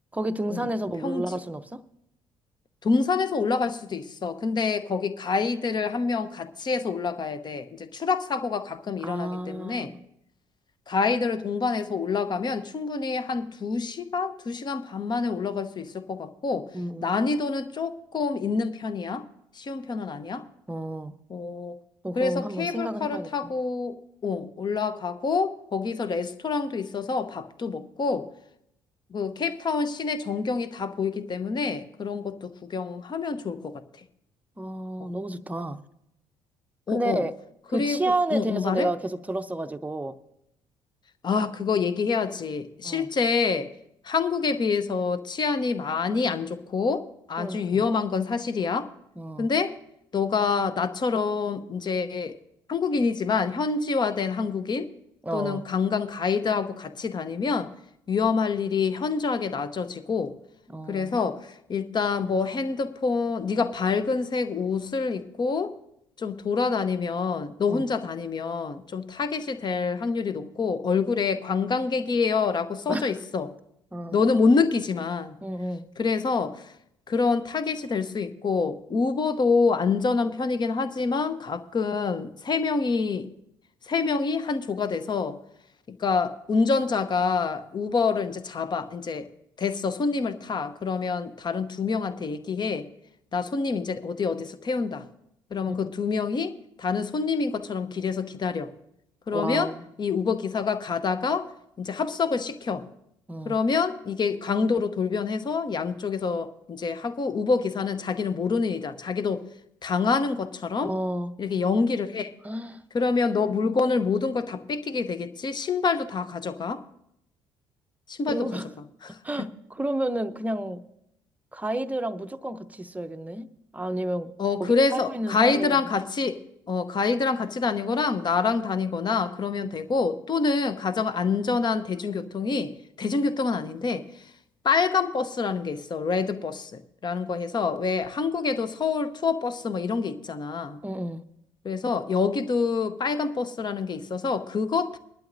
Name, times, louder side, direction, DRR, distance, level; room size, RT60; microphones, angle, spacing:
voice 1, 0.1-1.8 9.0-10.0 16.7-17.1 20.7-21.1 22.0-23.5 34.6-35.8 36.9-37.3 37.7-40.1 42.8-43.1 47.4-47.9 49.2-49.5 55.2-55.6 60.7-61.2 67.7-67.9 72.9-73.1 73.9-74.2 75.4-75.8 99.3-99.7 103.3-103.6 110.8-111.3 112.4-112.8 118.3-118.7 119.2-120.8 121.5-123.5 123.7-124.3 124.6-125.8 140.8-141.2, right 1 dB, 10° right, 9 dB, 0.7 m, -31 dB
voice 2, 2.8-9.9 10.9-16.7 17.0-19.3 19.5-20.4 21.3-21.8 22.1-28.3 29.1-33.8 35.0-35.1 36.9-37.2 37.7-38.9 41.2-43.7 44.0-47.0 47.3-48.9 49.4-49.7 50.1-52.4 52.7-54.9 55.3-57.7 58.1-60.3 60.9-65.7 66.2-73.5 74.1-75.4 76.0-76.7 77.1-83.3 83.8-85.4 85.9-89.3 89.6-92.9 93.3-95.0 95.5-96.5 96.8-98.7 99.3-99.7 100.0-101.5 101.8-102.8 103.4-109.4 109.8-110.9 111.4-112.3 112.9-116.8 118.1-118.6 119.1-119.2 124.4-126.4 126.7-134.3 134.6-140.8 141.6-145.0, left 4 dB, 35° left, 11 dB, 0.9 m, -27 dB
20.5 x 11.5 x 2.7 m, 0.78 s
hypercardioid pair, 50°, 13 cm